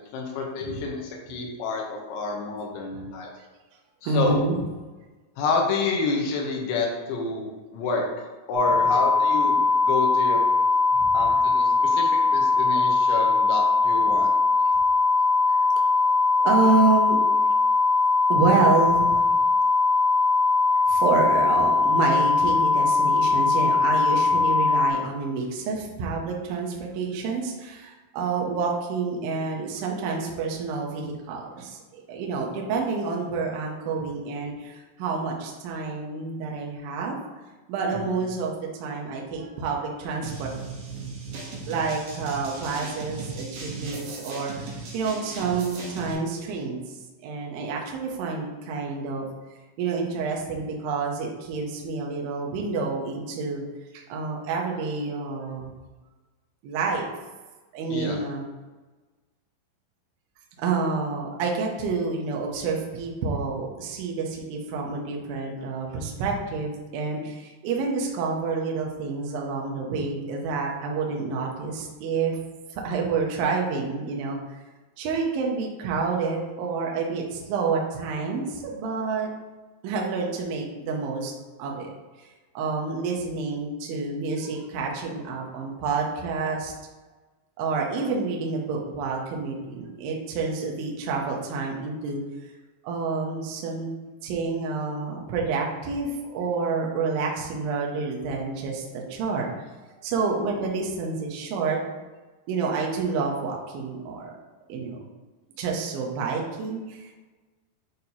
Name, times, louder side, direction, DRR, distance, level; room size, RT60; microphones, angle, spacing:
voice 1, 0.1-3.3 4.0-4.4 5.4-10.4 11.1-14.3 37.9-38.1 57.9-58.2, left 3 dB, 80° left, -1 dB, 3.1 m, -29 dB
voice 2, 4.0-4.6 11.0-11.1 16.4-17.2 18.3-19.2 20.9-37.2 37.7-38.5 38.8-40.5 41.7-46.8 47.2-49.3 49.8-53.6 53.9-55.7 56.6-57.1 57.7-58.5 60.6-72.4 72.8-74.4 75.0-79.3 79.8-81.3 81.6-81.9 82.5-86.7 87.6-92.2 92.8-93.9 94.2-99.5 100.0-101.8 102.5-104.3 104.7-105.0 105.6-107.1, right 4 dB, 85° right, -1 dB, 2.1 m, -28 dB
sound 1, 8.5-24.9, left 4 dB, 55° left, 2.5 m, -21 dB
sound 2, 40.2-46.1, right 3 dB, 70° right, 2.2 m, -37 dB
8.7 x 4.0 x 2.9 m, 1.2 s
omnidirectional pair, 5.6 m